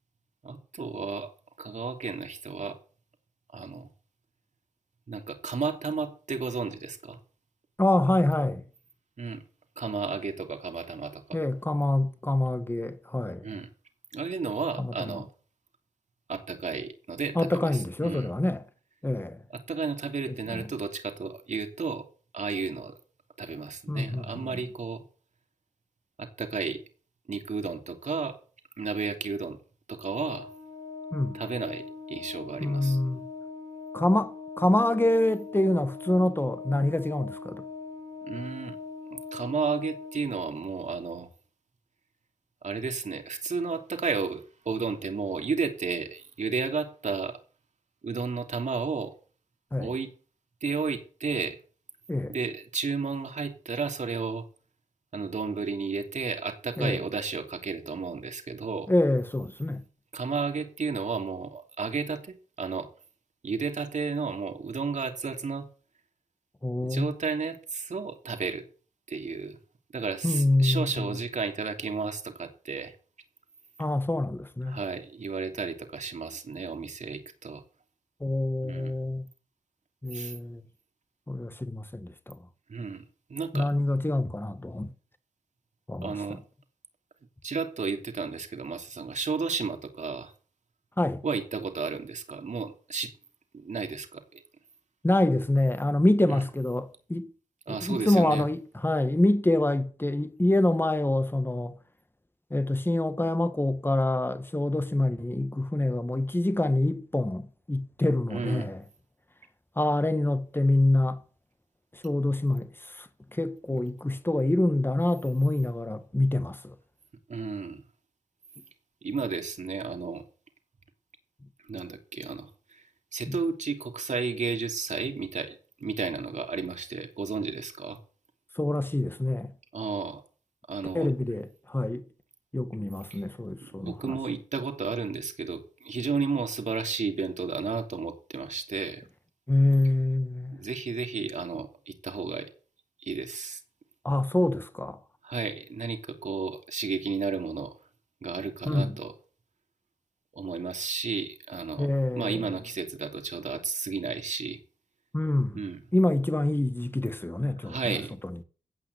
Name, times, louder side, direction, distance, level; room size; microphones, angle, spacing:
voice 1, 0.4-1.3 1.6-2.8 3.5-3.9 5.1-7.2 9.2-9.4 9.8-11.2 13.4-13.7 14.1-15.3 16.3-18.3 19.5-22.0 22.3-23.0 23.4-25.0 26.2-26.8 27.3-28.4 28.8-29.6 29.9-30.5 31.3-33.0 38.2-38.8 39.1-41.3 42.6-47.4 48.0-49.1 49.7-50.1 50.6-51.6 52.3-54.4 55.1-58.9 60.1-62.9 63.4-65.7 66.8-68.6 69.1-69.6 69.9-72.9 74.7-77.6 78.6-78.9 80.1-80.3 82.7-83.0 83.3-83.7 86.0-86.4 87.4-90.3 91.2-93.1 93.5-94.4 96.2-96.4 97.7-98.5 108.3-108.7 113.7-113.8 117.3-117.8 119.0-120.2 121.7-122.8 123.1-128.0 129.7-130.2 130.7-131.1 133.1-133.2 133.6-139.0 140.5-142.5 143.0-143.6 145.2-147.7 148.2-149.1 150.3-154.6 155.5-155.8 157.6-158.1, right 5 dB, 60° right, 3.0 m, -33 dB
voice 2, 7.8-8.6 11.3-13.4 14.8-15.2 17.4-18.6 19.0-19.4 20.5-20.6 23.9-24.5 31.1-31.4 32.6-33.2 33.9-37.6 49.7-49.9 52.1-52.3 56.8-57.0 58.9-59.8 66.6-67.1 70.2-71.1 73.8-74.8 78.2-79.2 80.0-80.6 81.3-82.4 83.5-84.9 85.9-86.4 91.0-91.2 95.0-97.3 97.7-101.7 102.5-108.8 109.8-111.2 111.9-116.8 123.3-123.4 128.6-129.5 130.9-132.0 132.5-134.1 139.5-140.6 144.0-145.0 148.7-149.0 151.8-152.5 155.1-155.6 155.9-158.4, left 1 dB, 15° left, 1.8 m, -26 dB
Organ, 30.0-40.7, left 4 dB, 60° left, 5.7 m, -41 dB
17.0 x 5.9 x 8.1 m
supercardioid pair, 45°, 14 cm